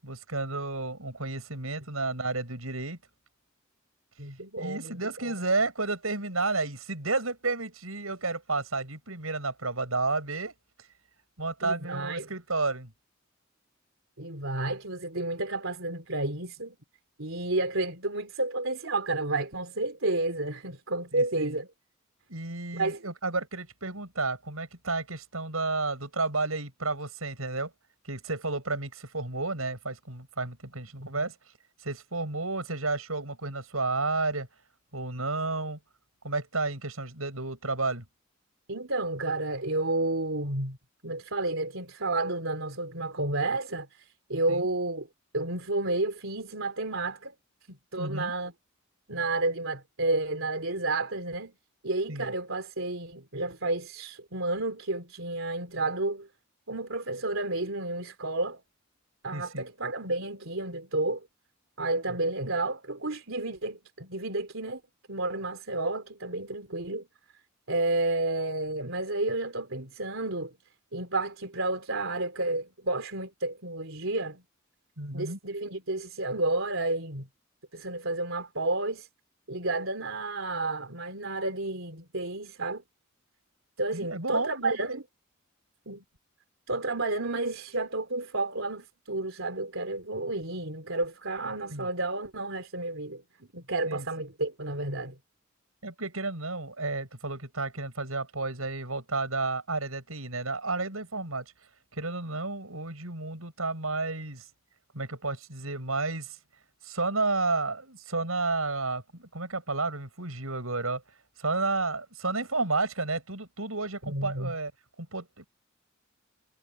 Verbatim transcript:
buscando um conhecimento na, na área do direito. Muito bom, E se muito Deus bom. quiser, quando eu terminar, né? E se Deus me permitir, eu quero passar de primeira na prova da O A B, E montar meu vai, escritório. e vai, que você tem muita capacidade para isso. E acredito muito no seu potencial, cara. Vai, com certeza, com Sim, sim. certeza. E Mas eu agora queria te perguntar, como é que tá a questão da, do trabalho aí pra você, entendeu? Que você falou pra mim que se formou, né? Faz, como- faz muito tempo que a gente não conversa. Você se formou, você já achou alguma coisa na sua área ou não? Como é que tá aí em questão de- do trabalho? então, cara, eu, como eu te falei, né? Tinha te falado na nossa última conversa, Sim. eu, eu me formei, eu fiz matemática, tô Uhum. na, na área de, ma- eh, na área de exatas, né? E aí, cara, Sim. eu passei, já faz um ano que eu tinha entrado como professora mesmo em uma escola, Sim, até sim. que paga bem aqui onde eu tô. Aí tá bem legal. Pro custo de vida, de vida aqui, né? Que moro em Maceió, aqui tá bem tranquilo. É, mas aí eu já estou pensando em partir para outra área. Eu que- gosto muito de tecnologia, Uhum. dec- defendi T C C agora e estou pensando em fazer uma pós ligada na, mais na área de, de T I, sabe? Então, Sim, assim, é estou bom, bom. trabalhando, tô trabalhando, mas já estou com foco lá no futuro, sabe? Eu quero evoluir, não quero ficar na Sim, sala de aula não o resto da minha vida. Não quero sim, passar sim. muito tempo, na verdade. É porque, querendo ou não, é, tu falou que tá querendo fazer a pós aí voltada à área da T I, né? Da área da informática. Querendo ou não, hoje o mundo tá mais, como é que eu posso te dizer, mais só na, só na, como é que é a palavra? Me fugiu agora, ó. Só na, só na informática, né? Tudo, tudo hoje é, compa- Uhum. é,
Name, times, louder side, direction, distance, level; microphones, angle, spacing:
voice 1, 0.0-3.0 4.6-10.5 11.4-12.9 21.1-21.6 22.3-27.7 28.0-31.3 31.8-34.5 34.9-35.8 36.2-38.0 44.5-44.7 48.0-48.3 52.1-52.3 59.3-59.7 75.0-75.4 83.9-85.0 91.7-91.9 93.9-94.0 95.8-101.4 101.9-104.4 104.9-106.4 106.8-111.0 111.4-114.7 115.0-115.5, right 3 dB, 90° right, 7.6 m, -31 dB
voice 2, 4.2-5.3 11.6-12.3 14.2-16.8 17.2-21.7 22.7-23.0 31.0-31.1 38.7-40.8 41.0-43.9 44.3-45.1 45.3-47.3 47.7-48.5 49.1-51.5 51.8-56.3 56.7-58.6 59.2-61.2 61.8-64.8 65.1-67.1 67.7-70.5 70.9-74.4 75.1-77.3 77.7-79.1 79.5-82.8 83.8-85.0 85.9-86.0 86.7-93.2 93.5-95.2 114.0-114.5, right 2 dB, 70° right, 3.8 m, -31 dB
head